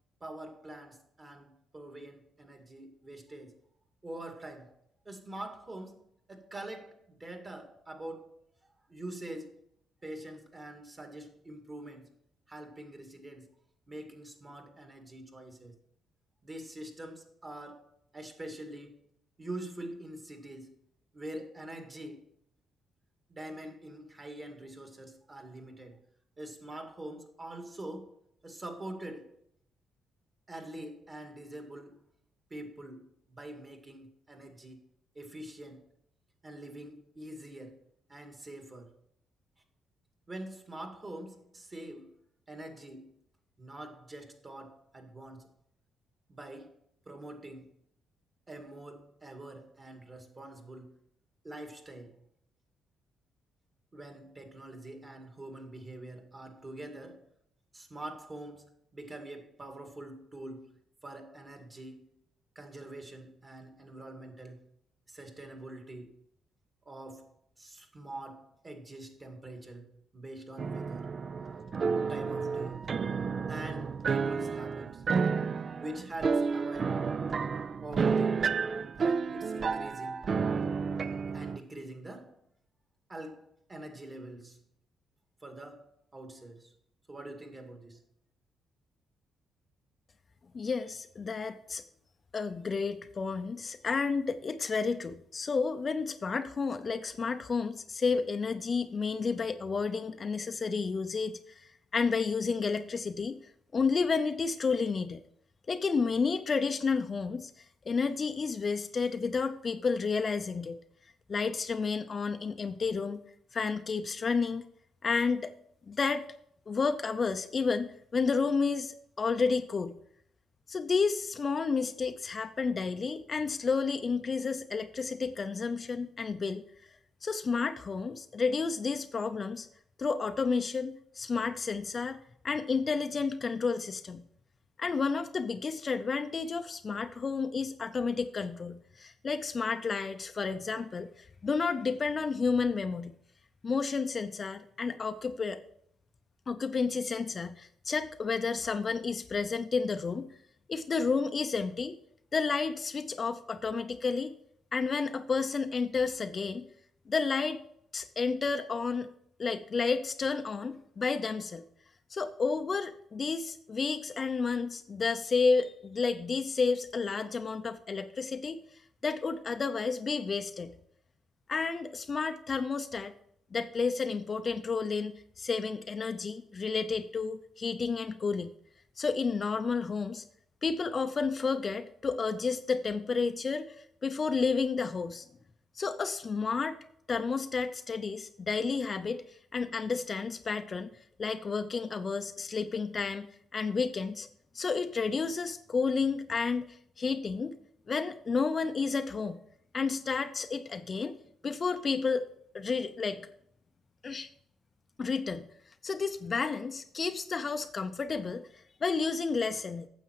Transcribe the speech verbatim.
power plants and prevent energy wastage over time. Uh, Smart homes uh, collect data about usage, patients, and suggest improvements, helping residents making smart energy choices. These systems are especially useful in cities where energy demand in high-end resources are limited. Uh, Smart homes also uh, supported early and disabled people by making energy efficient and living easier and safer. When smart homes save energy, not just thought advanced by promoting a more aware and responsible lifestyle. When technology and human behavior are together, smart homes become a powerful tool for energy conservation and environmental sustainability of smart adjust temperature based on weather, time of day, and people's habits, which helps avoid overheating and it's increasing and decreasing the al- energy levels for the outsides. So, what do you think about this? Yes, that's a great points, and it's very true. So when smart home like smart homes save energy mainly by avoiding unnecessary usage and by using electricity only when it is truly needed. Like in many traditional homes, energy is wasted without people realizing it. Lights remain on in empty room, fan keeps running, and that work hours even when the room is already cool. So these small mistakes happen daily and slowly increases electricity consumption and bill. So smart homes reduce these problems through automation, smart sensor and intelligent control system. And one of the biggest advantage of smart home is automatic control. Like smart lights for example do not depend on human memory. Motion sensor and occup- occupancy sensor check whether someone is present in the room. If the room is empty, the light switch off automatically and when a person enters again, the lights enter on like lights turn on by themselves. So over these weeks and months the save like these saves a large amount of electricity that would otherwise be wasted. And smart thermostat that plays an important role in saving energy related to heating and cooling. So in normal homes, people often forget to adjust the temperature before leaving the house. So a smart thermostat studies daily habit and understands pattern like working hours, sleeping time and weekends. So it reduces cooling and heating when no one is at home and starts it again before people re- like return. So this balance keeps the house comfortable while using less energy.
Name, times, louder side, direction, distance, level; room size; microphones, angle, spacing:
voice 1, 0.2-3.5 4.0-4.8 5.1-8.3 8.9-9.6 10.0-12.1 12.5-13.5 13.9-15.7 16.4-19.0 19.4-20.8 21.1-22.3 23.3-26.0 26.4-29.4 30.5-32.0 32.5-34.8 35.2-35.9 36.4-37.8 38.1-38.9 40.3-42.2 42.5-43.2 43.6-45.5 46.3-46.8 47.1-47.7 48.5-50.9 51.4-52.2 53.9-57.3 57.7-62.1 62.6-64.6 65.1-66.2 66.9-71.2 72.1-72.9 73.5-75.1 75.8-77.1 77.8-78.5 79.0-80.2 81.3-82.4 83.1-84.6 85.4-86.7 87.1-88.0, right 1 dB, 30° right, 2.1 m, -45 dB
Wind instrument woodwind instrument, 70.6-74.5, right 3 dB, 10° right, 1.7 m, -53 dB
sound 1, 70.6-81.6, right 5 dB, 45° right, 0.3 m, -31 dB
voice 2, 90.5-91.8 92.3-103.4 103.7-105.2 105.7-110.8 111.3-113.2 113.5-114.7 115.0-115.5 115.9-116.2 116.7-120.0 120.7-126.6 127.2-129.7 130.0-132.2 132.4-134.2 134.8-143.1 143.6-145.6 146.5-150.3 150.7-152.0 152.3-154.4 154.7-156.7 157.1-157.6 157.9-159.1 159.4-161.6 162.1-168.6 169.0-170.7 171.5-173.1 173.5-178.5 179.0-180.2 180.6-185.2 185.8-186.8 187.1-190.9 191.2-193.3 193.5-194.3 194.5-197.6 197.9-199.4 199.7-201.2 201.4-202.3 202.5-203.3 204.0-204.3 205.0-205.5 205.8-209.9, left 5 dB, 40° left, 0.5 m, -31 dB
9.3 x 7.2 x 4.7 m
cardioid pair, 90°, 0 cm